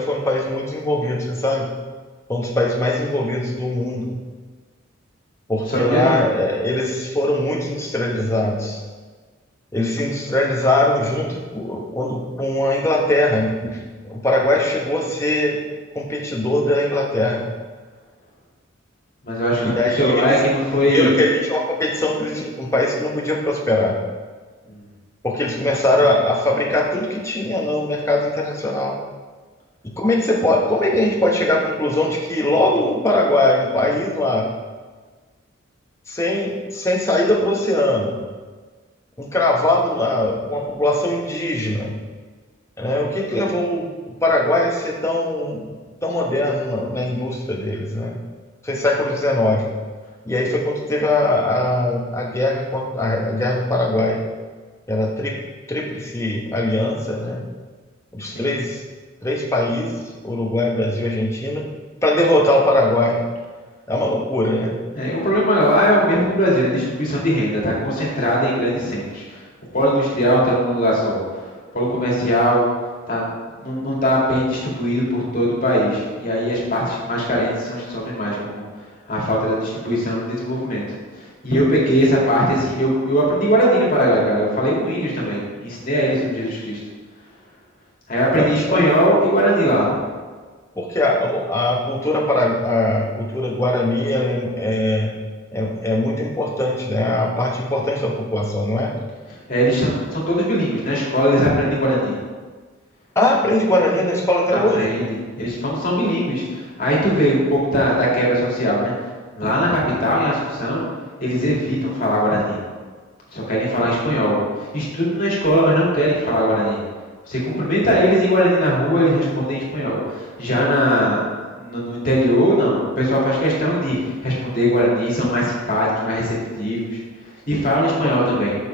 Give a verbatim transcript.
foi um país muito desenvolvido, você sabe? Foi um dos países mais desenvolvidos do mundo. Porque lá, eles foram muito industrializados. Eles se industrializaram junto com a Inglaterra. O Paraguai chegou a ser competidor da Inglaterra. Mas eu acho que daí, eles não foi... viram que ele tinha uma competição, um país que não podia prosperar. Porque eles começaram a, a fabricar tudo que tinha no mercado internacional. E como é que você pode, como é que a gente pode chegar à conclusão de que logo no Paraguai, um país lá, sem, sem saída para o oceano, encravado lá, com a população indígena, né? O que, que levou o Paraguai a ser tão, tão moderno na, na indústria deles, né? Foi século dezenove. E aí foi quando teve a, a, a, guerra, a, a guerra do Paraguai. Era a tri, tríplice aliança, né? Os três, três países, Uruguai, Brasil e Argentina, para derrotar o Paraguai. É uma loucura, né? É, o problema lá é o mesmo que o Brasil, a distribuição de renda está concentrada em grandes centros. O polo industrial está num lugar só, o polo comercial tá, não está bem distribuído por todo o país. E aí as partes mais carentes são as que sofrem mais, como a falta da distribuição e do desenvolvimento. E eu peguei essa parte assim, eu, eu aprendi Guarani no Paraguai, cara. Eu falei com índios também, ensinei a eles o Jesus Cristo. Aí eu aprendi espanhol e Guarani lá. Porque a, a, cultura, a cultura Guarani é, é, é muito importante, né? A parte importante da população, não é? É, eles são, são todos bilíngues, na escola eles aprendem Guarani. Ah, aprende Guarani na escola até hoje? Eles são, são bilíngues. Aí tu vê um pouco da, da quebra social, né? Lá na capital, em Assunção, eles evitam falar Guarani, só querem falar espanhol. Estudam na escola, mas não querem falar Guarani. Você cumprimenta eles em Guarani na rua, eles respondem em espanhol. Já na, no, no interior, não. O pessoal faz questão de responder Guarani, são mais simpáticos, mais receptivos e falam espanhol também.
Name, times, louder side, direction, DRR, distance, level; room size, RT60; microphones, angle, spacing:
voice 1, 0.0-1.7 2.3-4.2 5.5-8.8 9.7-15.6 15.9-17.5 19.6-20.4 20.7-24.0 25.2-29.0 30.0-34.5 36.1-38.2 39.2-41.9 42.8-45.7 46.0-48.2 48.6-49.7 50.2-54.2 54.9-55.4 55.7-57.4 58.1-58.8 59.2-61.6 62.0-63.2 63.9-64.8 88.3-88.9 90.7-95.1 95.5-98.9 103.1-104.9 128.0-128.1, left 1 dB, 15° left, -2 dB, 0.9 m, -21 dB
voice 2, 5.7-6.2 19.2-21.1 24.7-24.8 58.3-58.5 65.0-69.4 69.7-72.7 73.1-73.2 73.6-78.6 79.1-80.8 81.4-86.8 88.1-89.9 99.5-102.2 104.5-105.0 105.4-108.9 109.3-110.9 111.2-112.6 113.3-116.8 117.3-121.2 121.6-127.0 127.5-128.5, equal, 45° left, -5 dB, 2.2 m, -20 dB
6.3 x 5.5 x 4.5 m, 1.4 s
head